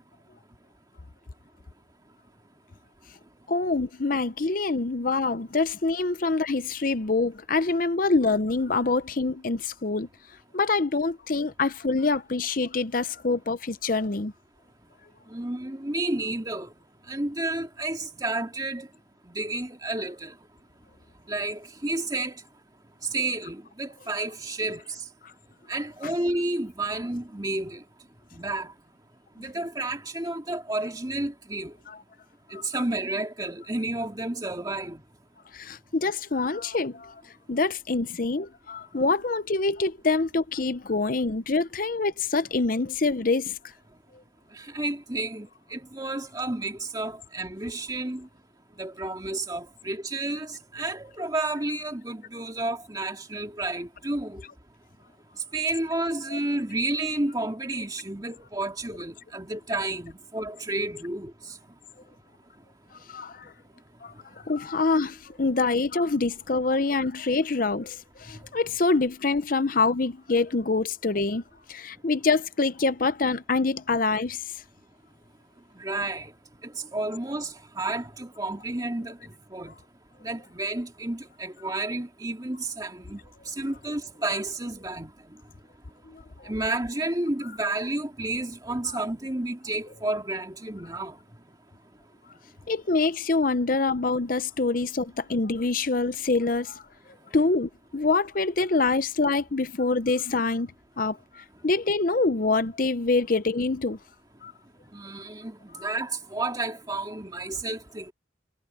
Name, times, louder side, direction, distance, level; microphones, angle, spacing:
voice 1, 3.5-10.1 10.5-14.3 26.0-26.1 31.9-32.0 32.5-32.8 35.5-37.1 37.5-43.6 56.3-56.4 63.1-63.5 64.0-64.1 64.5-71.4 71.7-74.4 86.1-86.2 92.7-96.8 97.3-100.7 101.0-104.0 104.4-104.5, left 3 dB, 45° left, 0.7 m, -25 dB
voice 2, 15.3-16.7 17.1-18.9 19.3-20.3 21.3-22.3 23.1-25.0 25.7-27.8 28.4-28.7 29.4-31.7 32.5-35.0 44.6-48.3 48.8-54.4 55.5-61.3 75.8-76.3 76.6-79.2 79.5-79.7 80.2-83.2 83.5-85.1 86.5-91.1 104.9-108.1, right 2 dB, 20° right, 2.2 m, -31 dB
head